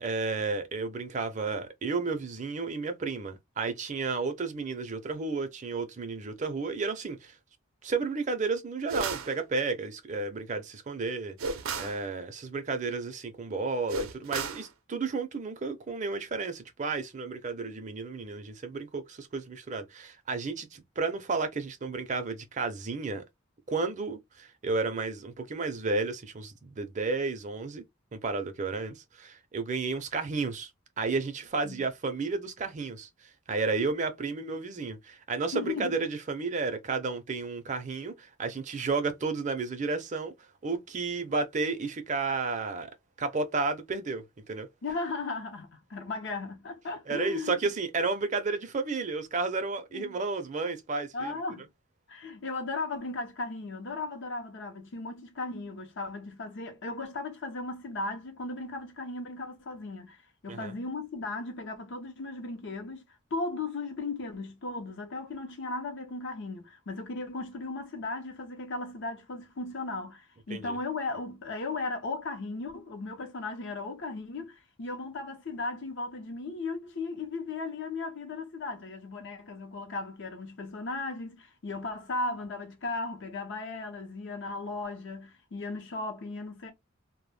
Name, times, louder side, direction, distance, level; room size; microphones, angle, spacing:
voice 1, 0.0-7.4 7.8-23.2 23.7-27.8 28.1-30.7 31.0-40.3 40.6-42.9 43.2-44.7 47.1-51.3 60.5-60.7 70.5-70.8, right 4 dB, 35° right, 0.5 m, -32 dB
sound 1, 8.9-9.3 11.4-12.0 13.9-14.7, right 4 dB, 90° right, 0.5 m, -33 dB
voice 2, 35.5-36.0 44.8-47.6 49.9-50.2 51.1-51.6 52.1-63.0 63.3-86.7, left 3 dB, 60° left, 0.6 m, -36 dB
2.1 x 2.1 x 3.1 m
head